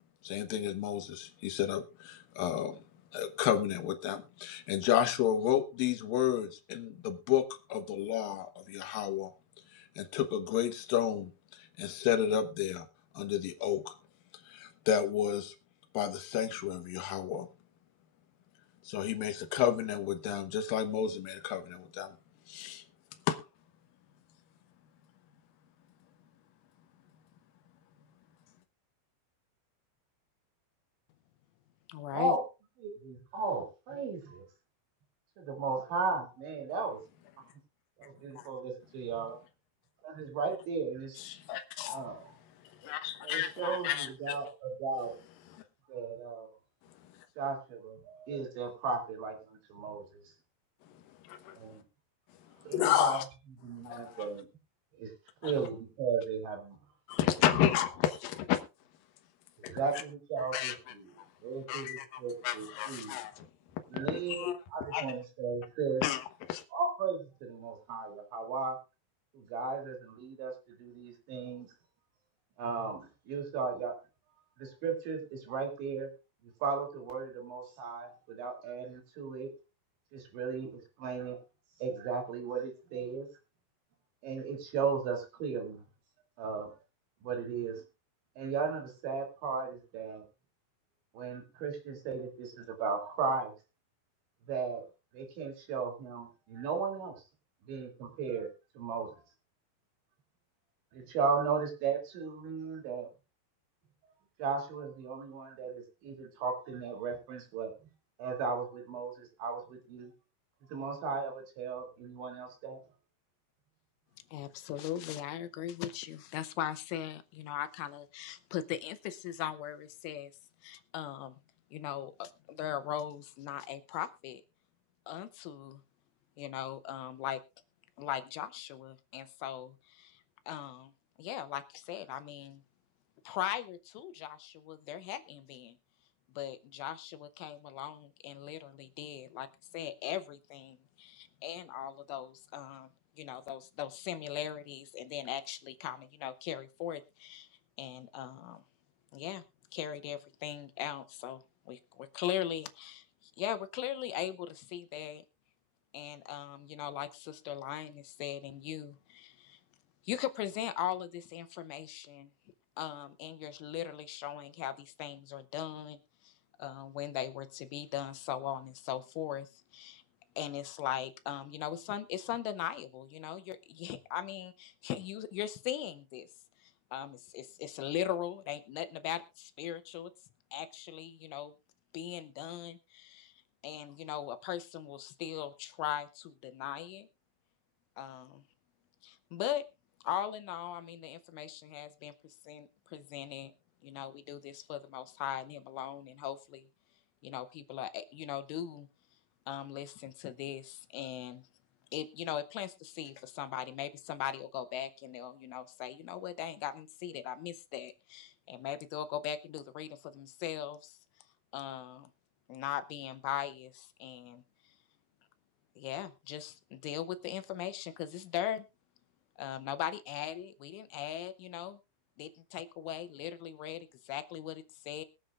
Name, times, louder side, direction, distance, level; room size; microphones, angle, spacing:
voice 1, 0.2-2.8 3.1-9.3 9.7-12.9 13.1-14.0 14.5-15.5 15.9-17.5 18.8-22.2 22.5-22.8 23.3-23.4 38.4-38.5 41.2-42.0 42.8-44.4 45.5-45.6 51.2-51.6 52.7-53.2 53.8-54.3 55.4-55.5 57.1-58.6 59.6-59.7 60.5-60.8 61.7-63.5 63.9-64.6 64.9-65.1 66.0-66.6, left 10 dB, 70° left, 2.3 m, -31 dB
voice 2, 31.9-32.4 114.3-120.3 120.6-121.4 121.7-124.4 125.1-125.8 126.4-127.4 128.0-130.2 130.5-130.9 131.2-132.6 133.3-135.8 136.4-139.5 139.7-142.9 143.2-147.5 147.8-148.6 149.1-149.4 149.7-155.2 155.9-159.6 160.0-162.3 162.8-166.3 166.6-170.0 170.4-176.3 176.6-180.1 180.5-181.5 181.9-183.3 183.6-187.1 188.0-188.4 189.0-189.7 190.0-192.1 192.4-193.5 193.8-196.7 197.2-198.9 199.5-201.4 201.9-211.0 211.5-212.1 212.5-214.4 215.8-218.6 219.4-221.8 222.2-225.1, left 11 dB, 85° left, 3.3 m, -39 dB
voice 3, 32.8-34.4 35.4-37.0 38.0-39.4 40.0-41.2 41.9-42.3 43.2-45.2 45.9-46.5 47.4-50.2 51.6-51.8 52.6-53.2 53.6-54.5 54.9-55.1 55.4-56.8 59.6-61.1 61.4-63.1 63.9-64.4 64.7-66.0 66.7-68.8 69.3-71.7 72.6-74.0 74.6-76.1 76.6-79.5 80.1-81.4 81.8-83.3 84.2-85.8 86.4-86.7 87.2-87.8 88.4-90.2 91.1-93.5 94.5-94.9 95.1-97.1 97.7-98.5 98.7-99.1 100.9-103.1 104.4-107.7 108.2-110.1 110.7-112.8, right 5 dB, 75° right, 5.1 m, -35 dB
22.5 x 7.6 x 2.5 m
omnidirectional pair, 5.5 m